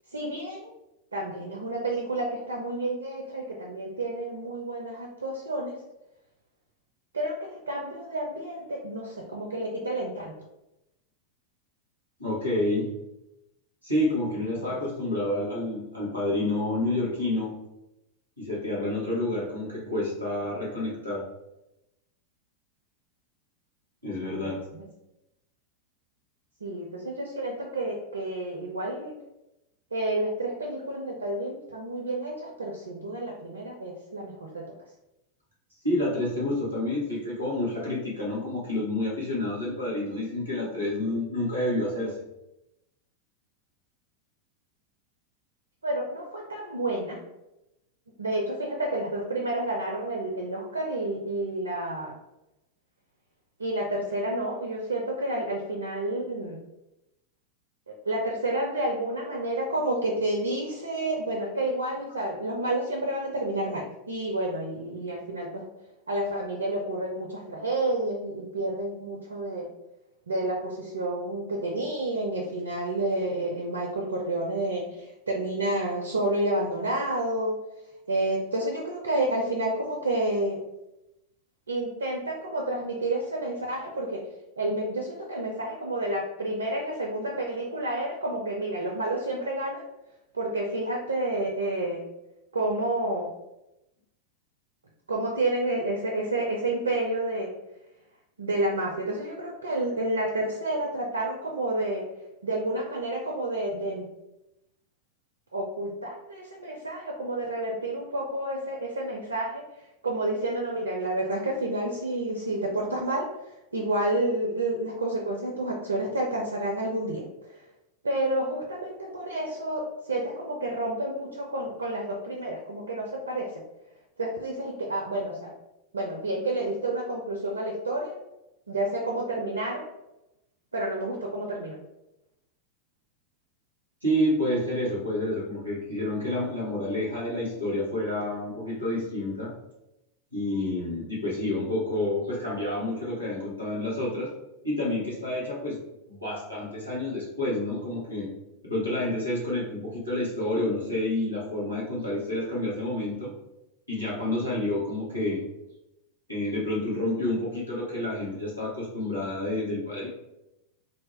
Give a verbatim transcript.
Si bien también es una película que está muy bien hecha y que también tiene muy buenas actuaciones, creo que el cambio de ambiente, no sé, como que le quita el encanto. Ok. Sí, como que uno ya estaba acostumbrado al, al, al Padrino neoyorquino y se tierra en otro lugar, como que cuesta reconectar. Es verdad. Entonces, sí, entonces yo siento que, que igual eh, las tres películas del Padrino están muy bien hechas, pero sin duda la primera es la mejor de todas. Sí, la tres te gustó también, sí, que como mucha crítica, ¿no? Como que los muy aficionados del Padrino dicen que la tres nu- nunca debió hacerse. Bueno, no fue tan buena. De hecho, fíjate que las dos primeras ganaron el, el Oscar y, y la, y la tercera no. Yo siento que al, al final, la tercera de alguna manera como que te dice, bueno, es que igual, o sea, los malos siempre van a terminar mal. Y bueno, y, y al final pues a la familia le ocurren muchas tragedias y, y pierden mucho de, de la posición que tenían. Y al final eh, eh, Michael Corleone termina solo y abandonado. Eh, entonces yo creo que al final como que intentan como transmitir ese mensaje porque el, men- yo siento que el mensaje como de la primera y la segunda película era como que, mira, los malos siempre ganan, porque fíjate eh, cómo, cómo tienen el- ese, ese, ese imperio de, de la mafia. Entonces yo creo que el- en la tercera trataron como de, de alguna manera como de, de ocultar ese mensaje o como de revertir un poco ese, ese mensaje, como diciendo, no, mira, la verdad es que al final si, si te portas mal, igual l- las consecuencias de tus acciones te alcanzarán algún día. Pero justamente por eso sientes como que rompe mucho con, con las dos primeras, como que no se parecen. Entonces tú dices y que, ah, bueno, o sea, bueno, bien que le diste una conclusión a la historia, ya sé cómo terminaron, pero no me gustó cómo terminó. Sí, puede ser eso, puede ser eso, como que quisieron que la, la moraleja de la historia fuera un poquito distinta y, y pues iba un poco, pues cambiaba mucho lo que habían contado en las otras y también que está hecha pues bastantes años después, ¿no? Como que de pronto la gente se desconectó un poquito de la historia o no sé, y la forma de contar historias cambió hace momento y ya cuando salió como que eh, de pronto rompió un poquito lo que la gente ya estaba acostumbrada de- del padre.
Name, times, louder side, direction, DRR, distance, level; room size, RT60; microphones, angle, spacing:
voice 1, 0.1-0.7 1.1-5.8 7.1-10.3 14.6-14.7 24.2-24.9 26.6-29.1 29.9-34.6 45.8-47.2 48.2-52.2 53.6-56.6 58.0-65.6 66.1-69.7 70.3-77.6 78.1-80.6 81.7-84.3 84.6-89.9 90.3-92.0 92.5-93.3 95.1-97.5 98.4-102.0 102.4-104.1 105.5-117.6 118.0-123.6 124.2-125.5 125.9-128.1 128.7-129.9 130.7-131.8, right 1 dB, 75° right, 0 dB, 0.4 m, -30 dB
voice 2, 12.2-12.9 13.8-17.6 18.4-21.2 24.0-24.6 35.8-42.2 134.0-139.5 140.3-144.3 144.6-145.8 146.1-148.3 148.6-153.3 153.9-155.4 156.3-160.1, left 1 dB, 90° left, -7 dB, 1.2 m, -29 dB
2.6 x 2.2 x 3.1 m, 0.90 s
figure-of-eight pair, 90°, 0 cm